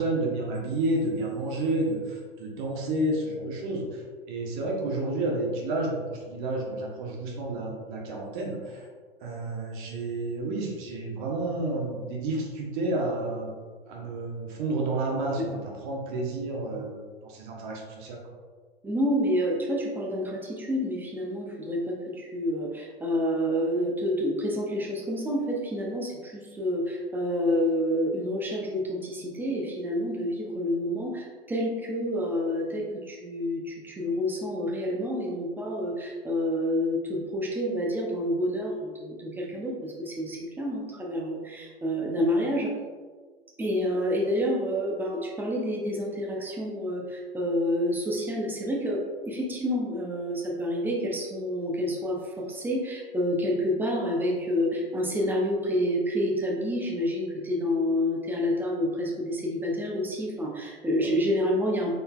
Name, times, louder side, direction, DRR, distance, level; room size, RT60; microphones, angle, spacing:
voice 1, 0.0-8.9 9.2-13.5 13.9-15.5 15.8-18.2 61.0-61.1, right 2 dB, 50° right, -1 dB, 1.1 m, -30 dB
voice 2, 18.8-42.7 43.6-61.9, equal, 5° right, -2 dB, 0.6 m, -28 dB
4.0 x 3.8 x 2.3 m, 1.5 s
hypercardioid pair, 105°, 32 cm